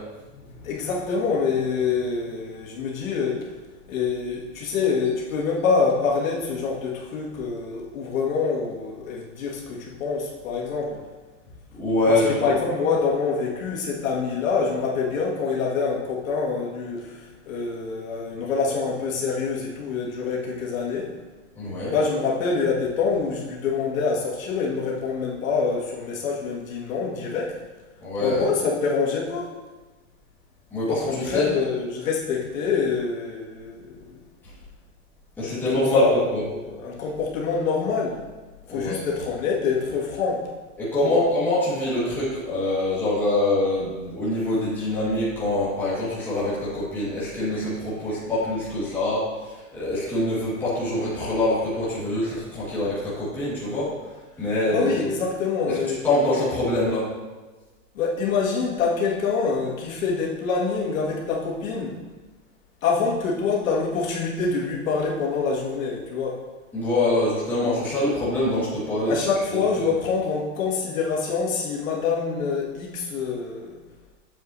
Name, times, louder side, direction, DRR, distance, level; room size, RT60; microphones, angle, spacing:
voice 1, 0.3-3.5 3.9-11.0 12.1-21.1 21.9-27.6 28.2-29.5 30.9-34.2 35.4-38.2 38.7-40.5 41.0-41.2 54.7-56.0 57.9-62.0 62.8-66.4 69.1-73.8, left 5 dB, 85° left, -3 dB, 2.1 m, -26 dB
voice 2, 11.8-12.2 21.5-21.9 28.0-28.4 30.7-30.9 31.1-31.5 35.4-36.0 36.3-36.4 38.7-39.0 40.8-53.9 54.4-55.1 55.7-55.8 56.0-57.0 66.7-69.1 69.5-69.9, left 1 dB, 5° left, -10 dB, 1.8 m, -24 dB
8.9 x 7.3 x 2.7 m, 1.2 s
supercardioid pair, 175°, 40 cm